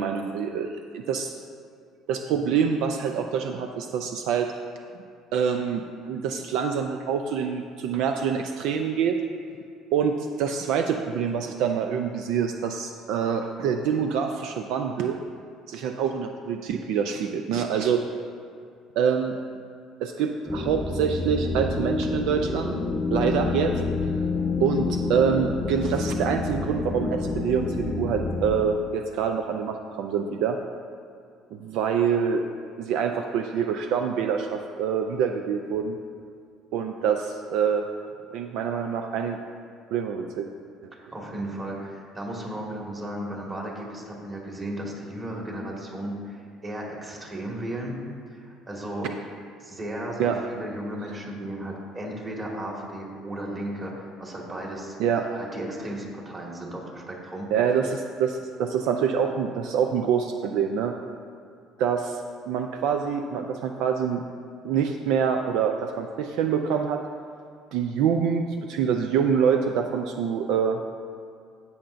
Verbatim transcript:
Das, das Problem, was halt auch Deutschland hat, ist, dass es halt, ähm, dass es langsam auch zu den, zu, mehr zu den Extremen geht. Und das zweite Problem, was ich dann mal irgendwie sehe, ist, dass äh, der demografische Wandel sich halt auch in der Politik widerspiegelt. Ne? Also ähm, es gibt hauptsächlich alte Menschen in Deutschland, leider jetzt. Und ähm, das ist der einzige Grund, warum S P D und C D U halt äh, jetzt gerade noch an die Macht gekommen sind wieder, weil sie einfach durch ihre Stammwählerschaft äh, wiedergewählt wurden. Und das äh, bringt meiner Meinung nach einige Probleme mit sich. Auf jeden Fall. Da muss man auch wiederum sagen, bei den Wahlergebnissen hat man ja gesehen, dass die jüngere Generation eher extrem wählen. Also sehr, sehr ja. viele junge Menschen wählen halt entweder AfD oder Linke, was halt beides ja. halt die extremsten Parteien sind auf dem Spektrum. Ja, das ist, das ist, das ist natürlich auch ein, das ist auch ein großes Problem, ne? Dass man quasi, dass man quasi nicht mehr oder dass man es nicht hinbekommen hat, die Jugend bzw. die jungen Leute davon zu, äh,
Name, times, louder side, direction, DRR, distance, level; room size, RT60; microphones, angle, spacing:
voice 1, 0.0-1.3 2.1-4.5 5.3-9.2 9.9-10.1 10.4-15.2 15.7-18.0 19.0-19.3 20.0-22.8 23.1-23.7 24.6-30.6 31.5-32.4 32.8-36.0 36.7-37.9 38.3-39.4 39.9-40.5 50.2-50.4 55.0-55.3 57.5-60.9 61.8-64.2 64.6-67.0 67.7-70.8, right 7 dB, 75° right, 5 dB, 0.4 m, -26 dB
sound 1, 20.5-28.5, left 3 dB, 15° left, 0.8 m, -28 dB
voice 2, 40.9-48.0 48.3-49.1 49.6-55.0 55.3-57.5, right 1 dB, 25° right, -2 dB, 1.8 m, -35 dB
16.0 x 5.7 x 2.6 m, 2.2 s
cardioid pair, 125°, 0 cm